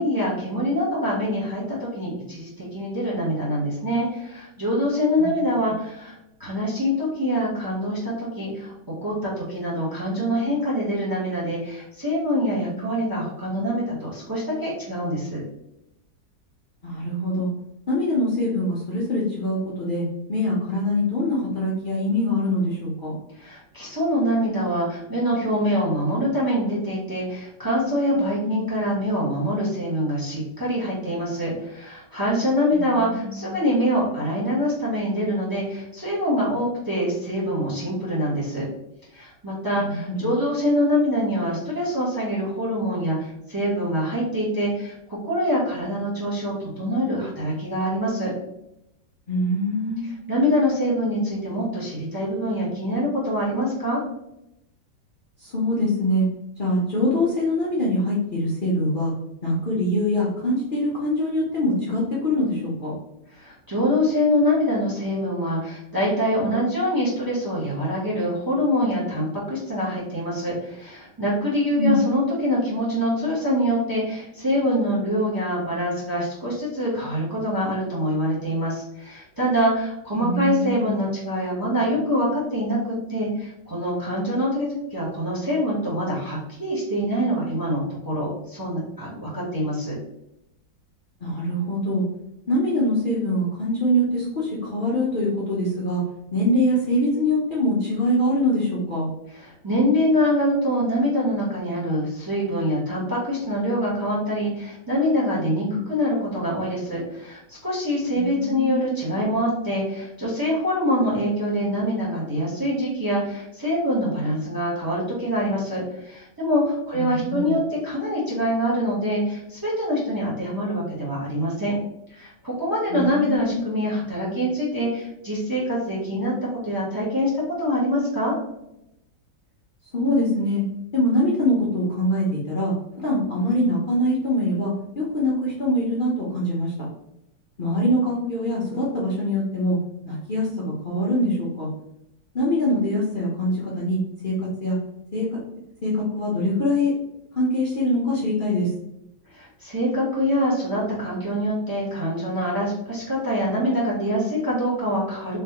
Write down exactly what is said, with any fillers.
火や煙などが目に入った時に一時的に出る涙なんですね。浄土性の涙は悲しい時や感動した時、怒った時など感情の変化で出る涙で、成分や役割が他の涙と少しだけ違うんです。なるほど。涙の成分がそれぞれ違うことで、目や体にどんな働きや意味があるのでしょうか？基礎の涙は目の表面を守るために出ていて、乾燥やばい菌から目を守る成分がしっかり入っています。反射涙はすぐに目を洗い流すために出るので、水分が多くて成分もシンプルなんです。また、なるほど。情動性の涙にはストレスを下げるホルモンや成分が入っていて、心や体の調子を整える働きがあります。うーん。涙の成分についてもっと知りたい部分や気になることはありますか？そうですね。じゃあ、情動性の涙に入っている成分は、泣く理由や感じている感情によっても違ってくるのでしょうか？情動性の涙の成分はだいたい同じようにストレスを和らげるホルモンやタンパク質が入っています。泣く理由やその時の気持ちの強さによって成分の量やバランスが少しずつ変わることがあるとも言われています。ただ、へ細かい成分の違いはまだよく分かっていなくって、この感情の時々はこの成分とまだはっきりしていないのが今のところそうなあ分かっています。なるほど。涙の成分は感情によって少し変わるということですが、年齢や性別によっても違いがあるのでしょうか？年齢が上がると涙の中にある水分やタンパク質の量が変わったり、涙が出にくくなることが多いです。少し性別による違いもあって、女性ホルモンの影響で涙が出やすい時期や成分のバランスが変わる時があります。でも、これは人によってかなり違いがあるので、すべての人に当てはまるわけではありません。ここまでの涙の仕組みや働きについて、実生活で気になったことや体験したことはありますか？そうですね。でも涙のことを考えていたら、普段あまり泣かない人もいれば、よく泣く人もいるなと感じました。周りの環境や育った場所によっても泣きやすさが変わるんでしょうか？涙の出やすさや感じ方に生活や性格性格はどれくらい関係しているのか知りたいです。性格や育った環境によって感情の表し方や涙が出やすいかどうかは変わる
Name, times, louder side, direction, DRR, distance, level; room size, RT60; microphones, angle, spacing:
voice 1, 0.0-15.4 23.4-38.6 39.1-44.9 45.2-48.3 50.3-54.0 63.3-90.0 99.4-121.7 122.1-128.3 149.3-155.4, equal, 15° right, -6 dB, 0.7 m, -25 dB
voice 2, 16.8-17.5 17.9-23.1 28.4-28.6 32.7-33.6 39.7-40.3 49.3-50.0 55.4-56.3 56.6-59.1 59.4-62.9 71.7-72.0 80.1-80.9 91.2-92.0 92.5-96.0 96.3-99.1 105.6-105.8 108.1-108.7 116.9-117.5 122.9-123.6 129.9-130.6 130.9-136.7 137.6-139.8 140.0-141.7 142.3-144.3 144.6-144.8 145.1-145.2 145.8-146.9 147.3-148.7, left 1 dB, 85° left, -7 dB, 0.4 m, -24 dB
3.2 x 3.0 x 2.9 m, 0.84 s
omnidirectional pair, 2.0 m